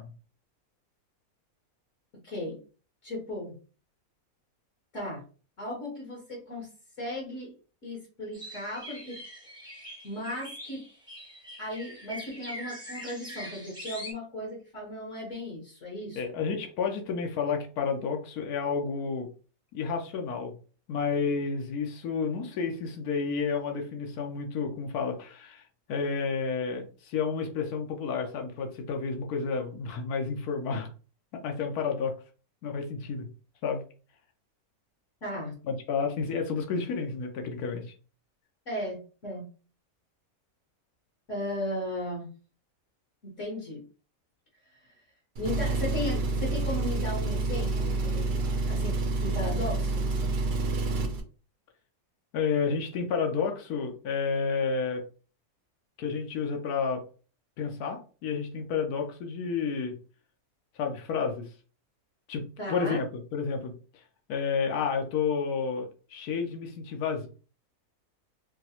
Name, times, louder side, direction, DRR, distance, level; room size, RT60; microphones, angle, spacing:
voice 1, 2.2-2.6 3.0-3.5 4.9-5.2 5.6-6.7 7.0-7.5 7.8-9.2 10.0-10.8 11.6-16.2 35.2-35.5 38.7-39.5 41.3-42.3 43.2-43.8 45.4-50.0 62.6-63.0, left 1 dB, 55° left, -3 dB, 1.6 m, -36 dB
sound 1, 8.3-14.1, equal, 5° right, 0.8 m, -43 dB
voice 2, 16.2-19.3 19.7-20.5 20.9-25.6 25.9-30.9 31.3-32.1 32.6-33.3 33.6-33.8 35.7-37.9 52.3-55.0 56.0-57.0 57.6-60.0 60.8-61.5 62.3-62.4 62.7-63.1 63.3-64.0 64.3-67.3, left 5 dB, 85° left, 3 dB, 1.2 m, -30 dB
Engine, 45.4-51.2, right 3 dB, 85° right, 0.4 m, -28 dB
4.5 x 2.0 x 2.8 m, 0.36 s
omnidirectional pair, 1.6 m